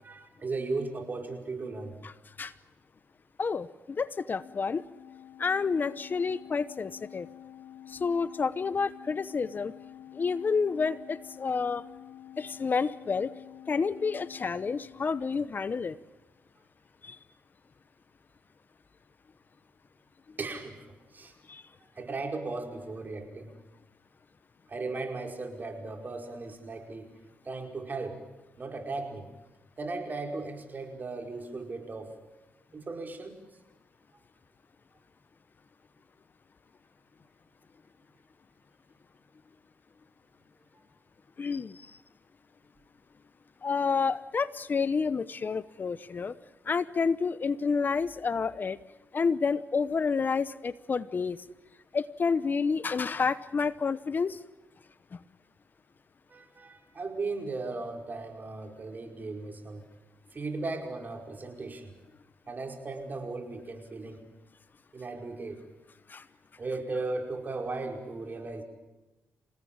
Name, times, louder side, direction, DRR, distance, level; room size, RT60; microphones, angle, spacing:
voice 1, 0.0-2.0 20.4-20.8 21.1-21.3 21.9-23.5 24.7-27.1 27.4-28.2 28.6-29.3 29.8-32.2 32.7-33.3 56.3-59.8 60.3-61.9 62.5-64.2 64.9-65.6 66.6-68.6, right 3 dB, 40° right, 4 dB, 5.1 m, -36 dB
voice 2, 3.4-4.8 5.4-7.3 7.9-9.7 10.1-11.8 12.4-13.3 13.7-16.0 17.0-17.2 21.5-21.6 41.4-41.8 43.6-46.3 46.7-48.8 49.1-51.4 51.9-54.4 66.1-66.2, left 5 dB, 45° left, 16 dB, 0.9 m, -29 dB
Organ, 4.4-15.6, left 11 dB, 80° left, 3.1 m, -49 dB
28.0 x 18.0 x 8.9 m, 1.0 s
cardioid pair, 75°, 5 cm